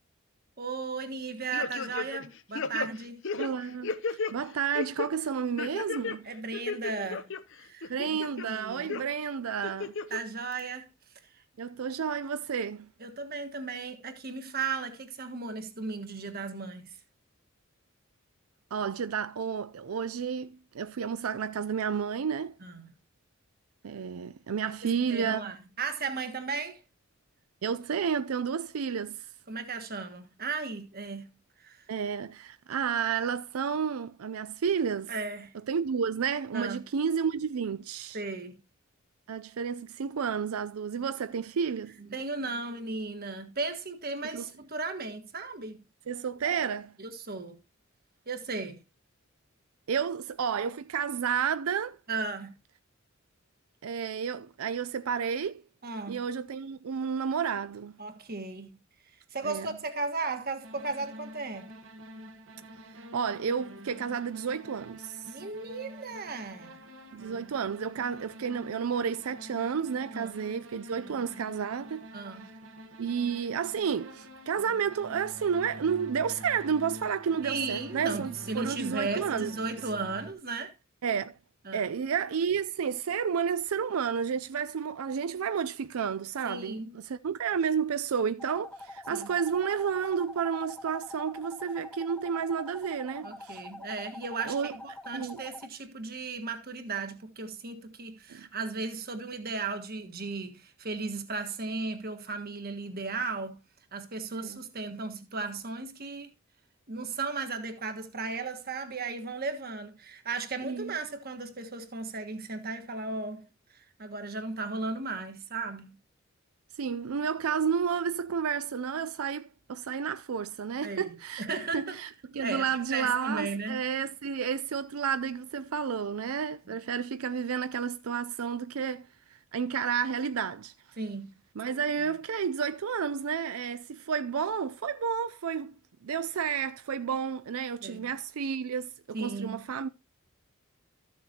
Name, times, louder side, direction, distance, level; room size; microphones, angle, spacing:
voice 1, 0.6-3.2 6.2-7.3 7.6-8.9 10.1-10.9 11.3-11.4 13.0-17.0 22.6-22.9 24.8-26.8 29.5-31.3 31.6-31.9 35.1-35.5 36.5-36.8 38.1-38.6 42.1-45.8 47.0-47.6 48.3-48.8 52.1-52.6 55.8-56.2 58.0-58.8 59.3-61.7 65.3-66.7 70.1-70.4 72.1-72.5 77.4-80.7 81.6-81.9 86.4-86.9 89.1-89.3 93.2-94.7 95.1-103.6 103.9-106.3 106.9-115.9 120.8-122.0 122.4-123.8 126.7-126.8 131.0-131.3 137.8-138.1 139.1-139.6, right 4 dB, 45° right, 1.5 m, -36 dB
sound 1, 1.5-2.3 2.6-4.3 4.7-5.1 5.6-6.2 6.5-7.4 7.8-8.5 8.9-9.0 9.6-10.2 10.6-10.7, left 4 dB, 60° left, 0.7 m, -33 dB
voice 2, 3.4-6.3 7.9-9.9 11.6-12.9 18.7-22.6 23.8-25.5 27.6-29.3 31.9-35.1 35.7-38.2 39.3-42.0 44.3-44.5 46.1-46.9 49.9-52.0 53.8-55.6 56.1-58.0 59.4-59.7 63.1-65.4 67.1-72.1 73.0-79.5 81.0-81.4 81.7-93.6 94.4-94.7 95.1-95.4 98.3-98.4 104.3-104.6 110.6-110.9 116.8-121.5 121.7-130.7 131.6-135.7 136.0-139.9, right 7 dB, 90° right, 0.5 m, -31 dB
sound 2, 60.6-80.3, right 1 dB, 60° right, 1.3 m, -47 dB
sound 3, 88.4-95.7, left 2 dB, 5° left, 0.8 m, -45 dB
14.0 x 7.3 x 2.8 m
head